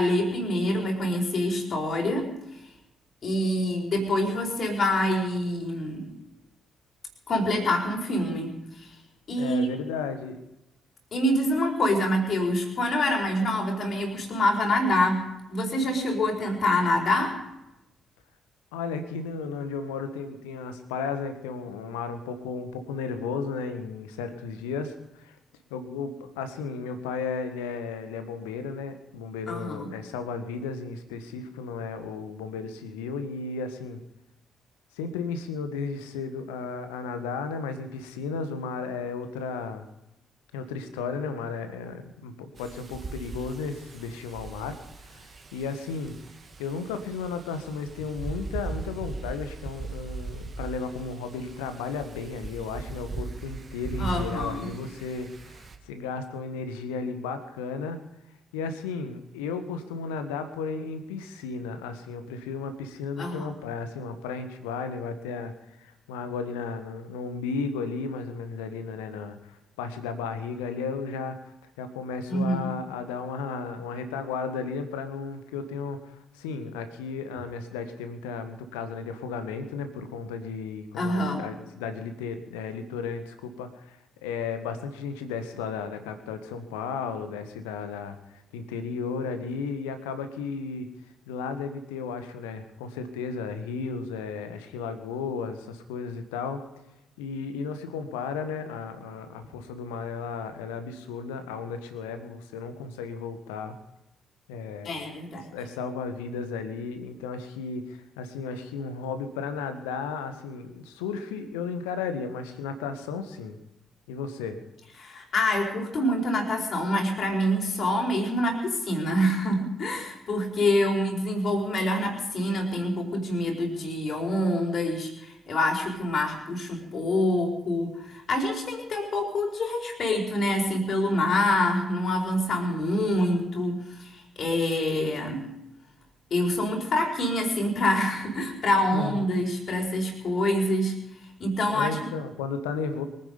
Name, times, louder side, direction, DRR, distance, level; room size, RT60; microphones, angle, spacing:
voice 1, 0.0-2.3 3.2-6.1 7.3-8.9 9.3-9.7 11.1-17.4 29.5-29.9 54.0-54.7 63.2-63.5 72.3-72.6 81.0-81.4 104.8-105.5 115.0-135.5 136.3-141.0 141.4-142.0, left 1 dB, 50° left, 2 dB, 4.5 m, -26 dB
voice 2, 9.3-10.4 18.7-25.4 25.7-34.0 34.9-39.9 40.5-44.8 45.1-46.2 46.6-58.0 58.5-71.4 71.8-90.9 91.3-96.6 97.2-103.8 104.5-104.9 105.5-113.6 114.1-114.6 138.9-139.2 141.7-143.1, left 5 dB, 75° left, 9 dB, 1.6 m, -34 dB
Wind, 42.6-55.8, right 4 dB, 35° right, 2.3 m, -39 dB
23.5 x 10.0 x 5.3 m, 0.89 s
figure-of-eight pair, 40°, 0 cm